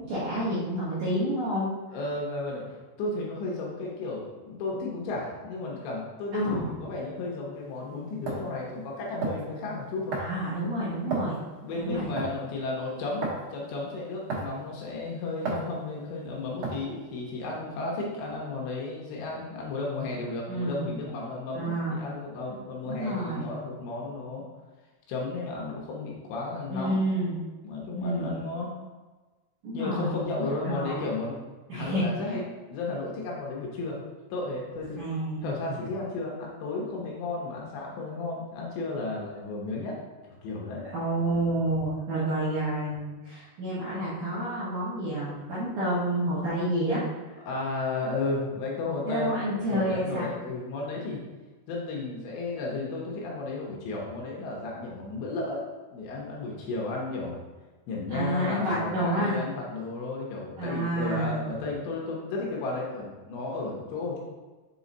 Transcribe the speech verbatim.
Chả gì cũng nổi tiếng, đúng hông? Ờ, và và tôi thấy nó hơi giống cái, kiểu tôi thích bún chả, nhưng mà cảm tôi Ờ. thấy thì có vẻ như hơi giống cái món bún thịt nướng trong này, chỉ có cách ăn hơi hơi khác một chút thôi. À, đúng rồi, đúng rồi. Bên bên ngoài thì là nó chấm chấm chấm trên nước nóng, nó sẽ hơi thâm thâm lên, hơi ấm ấm một tí, thì thì ăn khá là thích, ăn ăn món đấy dễ ăn, ăn mùa đông mùa hè đều được. Mùa đông thì nước mắm ấm ấm À. thì ăn cũng ấm, còn mùa hè Đúng thì rồi. nó là một món nó chấm nên là ăn nó không bị quá là nóng, Ừm. nói chung ăn Ừm. ăn ngon. Đúng Nhưng mà không rồi, không nhậu đúng được món đấy, rồi. kiểu món Hà Nội là rất hay dân Hà Nội thích ăn món đấy buổi trưa, tôi cũng thế, tôi thích À. Hiểu sao chỉ thích ăn trưa, ăn tối cũng không thấy ngon, mà ăn sáng cũng không thấy ngon, ăn trưa là là vừa miếng nhất, kiểu kiểu đấy. Ồ, rồi rồi à, nghe bảo là có món gì à? Bánh tôm Hồ Tây gì á? À ừ, bánh tôm Hồ Cái đó món Tây ăn nổi chơi hay nổi sao? đấy. Ừ, món đấy thì dân tình sẽ là gì, tôi tôi thích ăn món đấy vào buổi chiều, món đấy là dạng kiểu món bữa lỡ ấy, để ăn ăn buổi chiều, ăn kiểu nhẩn nha À, ăn làm vặt sao đồ cả ha. để ăn vặt đồ thôi, kiểu tại vì ở Hà- À. ở Tây tôi tôi rất thích cái quán đấy, ở nó ở chỗ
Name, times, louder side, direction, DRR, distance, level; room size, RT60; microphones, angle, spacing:
voice 1, 0.0-1.7 6.3-6.7 10.2-11.4 11.8-12.1 20.5-20.9 21.5-22.0 22.9-23.5 26.7-27.4 27.9-28.4 29.6-31.1 31.7-32.3 35.0-35.8 40.9-47.0 49.1-50.3 58.1-59.4 60.6-61.4, right 1 dB, 65° right, -10 dB, 2.0 m, -29 dB
voice 2, 1.9-10.2 11.6-24.4 25.1-27.0 27.6-28.7 29.7-31.4 31.7-32.4 32.7-34.0 34.3-35.0 35.4-40.9 47.5-49.3 49.7-51.2 51.7-57.4 57.9-64.2, left 3 dB, 75° left, -3 dB, 2.9 m, -33 dB
sound 1, 7.5-7.6 8.3-8.5 9.2-9.5 10.1-10.4 11.1-11.4 12.2-12.4 13.2-13.4 14.3-14.6 15.4-15.7 16.6-16.9, right 3 dB, 85° right, 1.4 m, -31 dB
7.2 x 3.9 x 4.1 m, 1.2 s
omnidirectional pair, 5.7 m